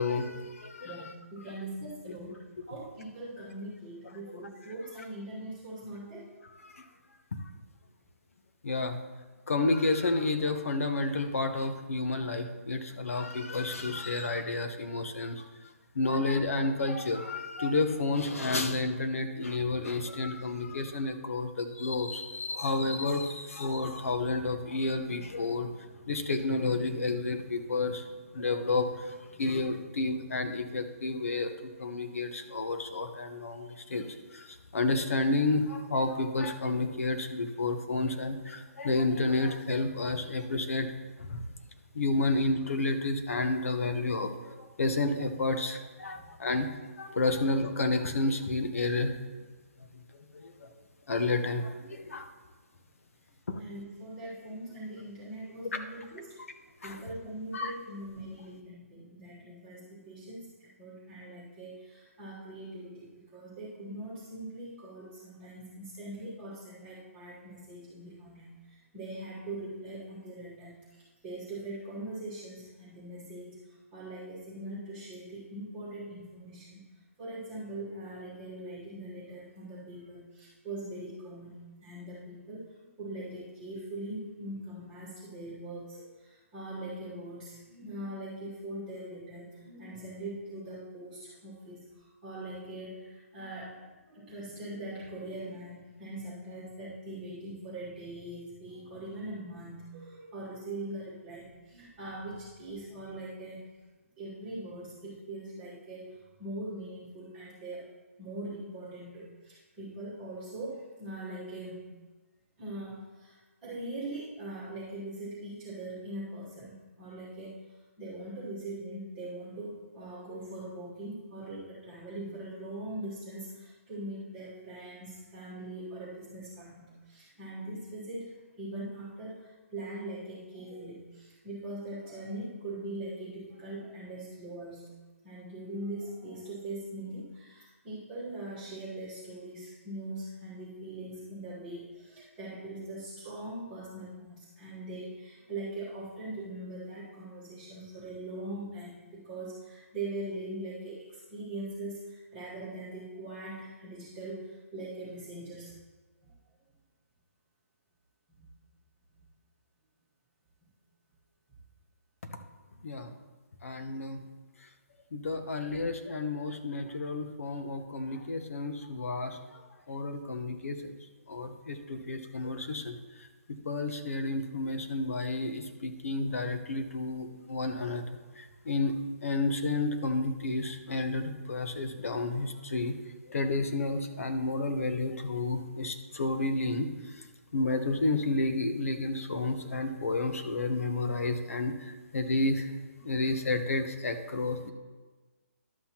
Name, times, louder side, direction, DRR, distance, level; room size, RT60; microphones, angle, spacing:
voice 1, 0.0-1.0 2.7-2.8 6.6-6.8 8.6-9.0 9.5-15.4 15.9-25.7 26.1-28.1 28.3-34.1 34.3-40.9 41.2-41.4 41.9-46.7 47.0-49.1 50.3-50.7 51.1-52.3 53.5-53.6 55.7-55.8 56.8-57.0 57.5-57.7 162.8-163.1 163.6-164.2 165.1-169.6 169.9-170.9 171.3-173.0 173.5-178.0 178.4-178.9 179.2-182.9 183.3-186.9 187.5-192.7 193.0-194.7, left 2 dB, 65° left, 6 dB, 1.0 m, -30 dB
voice 2, 0.8-6.3 53.6-56.3 56.8-73.6 73.9-76.8 77.2-82.6 83.0-103.6 104.2-106.1 106.4-107.9 108.2-111.8 112.6-117.6 118.0-134.9 135.2-155.7 158.3-158.4 193.1-193.2, right 1 dB, 10° right, -10 dB, 1.2 m, -41 dB
11.5 x 7.6 x 2.9 m, 1.3 s
hypercardioid pair, 175°, 8 cm